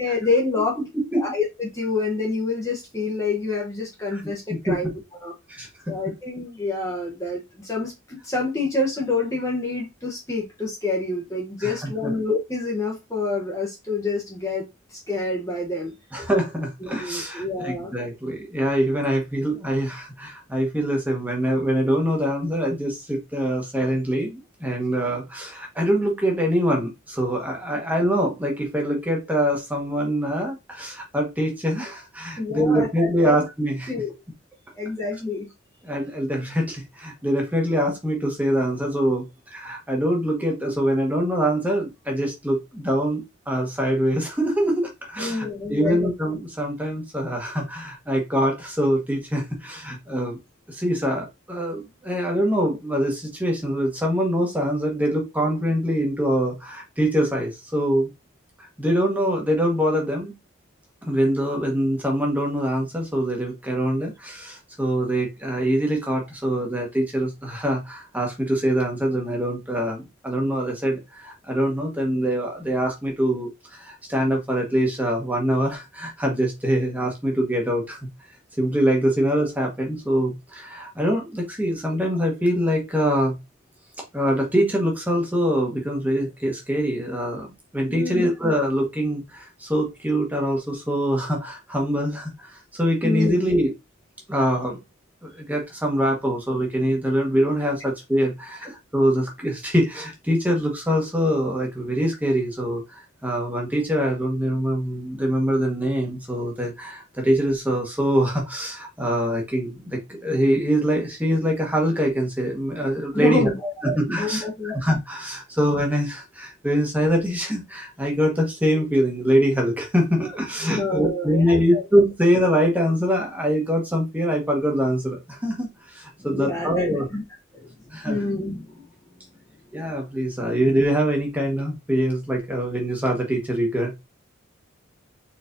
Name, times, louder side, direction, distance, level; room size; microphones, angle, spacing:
voice 1, 0.0-0.9 1.1-4.9 5.2-5.3 5.9-15.9 17.0-17.9 32.4-33.4 33.9-34.2 34.8-35.5 45.2-46.0 87.9-88.3 93.0-93.4 113.1-113.7 114.2-114.7 120.7-121.8 126.2-127.2 127.5-127.7 128.0-128.9, left 3 dB, 15° left, 0.9 m, -27 dB
voice 2, 0.9-1.3 4.1-4.2 4.5-4.8 5.5-5.7 11.6-12.1 16.1-33.9 35.8-50.4 50.7-58.1 58.8-60.3 61.0-78.1 78.6-83.4 84.1-93.7 94.3-94.8 95.2-113.5 113.8-127.1 127.9-128.2 129.7-134.0, equal, 5° right, 1.1 m, -24 dB
4.3 x 4.1 x 2.6 m
head